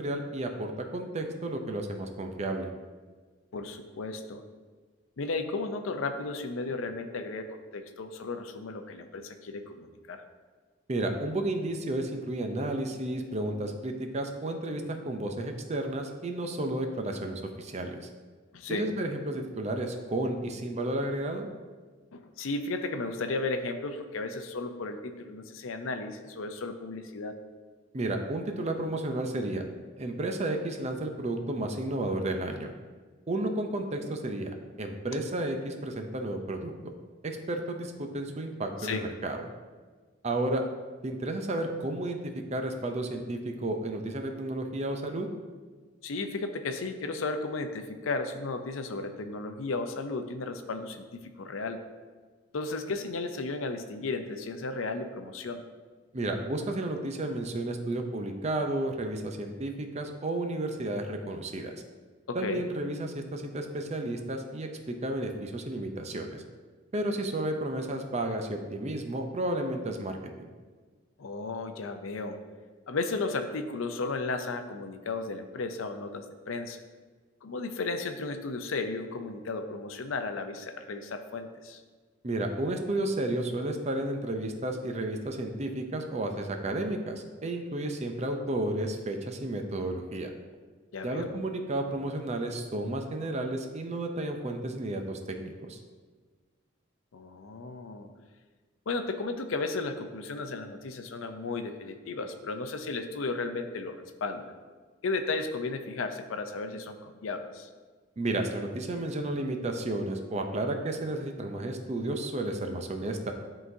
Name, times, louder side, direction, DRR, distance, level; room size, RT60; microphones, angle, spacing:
voice 1, 0.0-2.7 10.9-18.0 18.7-21.5 27.9-29.6 30.0-32.7 33.3-36.9 37.2-39.5 40.2-40.6 41.0-45.3 56.1-61.7 62.3-66.4 66.9-70.2 82.2-90.3 91.0-95.8 108.2-113.3, right 1 dB, 35° right, 5 dB, 0.6 m, -32 dB
voice 2, 3.5-4.4 5.2-10.2 18.5-18.9 22.1-27.4 38.8-39.1 46.0-51.8 52.5-55.6 62.3-62.6 71.2-72.4 72.9-76.8 77.4-81.8 90.9-91.3 97.1-98.1 98.9-104.5 105.0-107.7, left 3 dB, 85° left, 7 dB, 0.5 m, -34 dB
11.0 x 3.8 x 2.7 m, 1.4 s
head